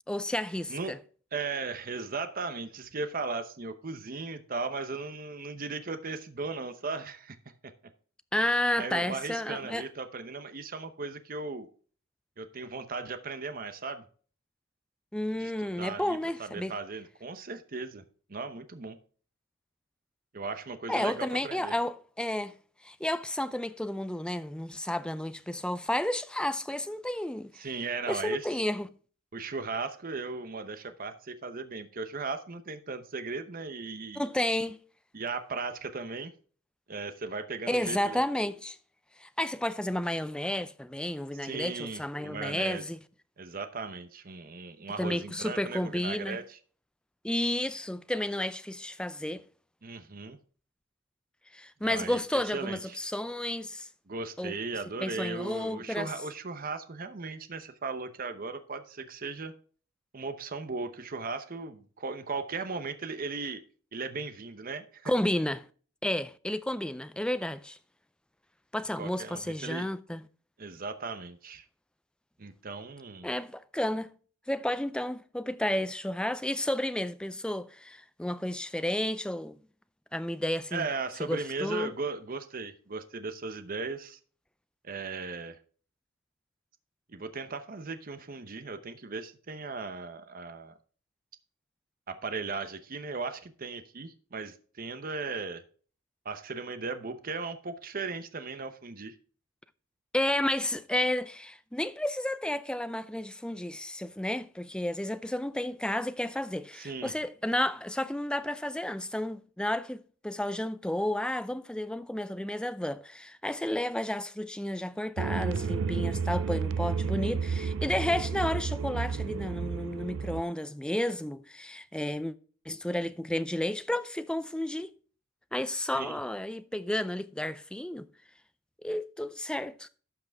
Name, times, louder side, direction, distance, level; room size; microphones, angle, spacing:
voice 1, 0.1-1.0 8.3-9.8 15.1-16.7 20.9-22.5 22.8-27.7 28.1-28.9 34.2-34.8 37.7-38.8 39.2-43.0 45.0-46.4 47.2-49.4 51.5-53.9 54.4-54.5 55.0-56.1 65.1-65.7 66.0-67.8 68.7-70.2 73.2-74.1 74.5-79.6 80.1-80.9 81.2-81.9 100.1-122.3 122.7-124.9 125.5-128.1 128.8-129.9, left 1 dB, 5° left, 0.4 m, -32 dB
voice 2, 1.3-7.4 8.8-11.7 12.4-14.0 15.4-18.0 18.3-19.0 20.3-21.7 27.6-28.5 29.3-34.3 35.1-36.3 36.9-38.2 41.4-42.8 43.4-46.6 49.8-50.4 51.8-52.2 52.5-53.0 54.1-59.5 60.1-63.6 63.9-65.1 69.0-69.9 70.6-71.6 72.4-73.3 80.7-84.2 84.8-85.6 87.1-90.8 92.1-95.6 96.2-99.1 106.7-107.1 125.9-126.2, right 4 dB, 40° right, 0.8 m, -37 dB
sound 1, 115.2-120.4, right 5 dB, 60° right, 0.4 m, -31 dB
12.0 x 5.9 x 3.5 m
head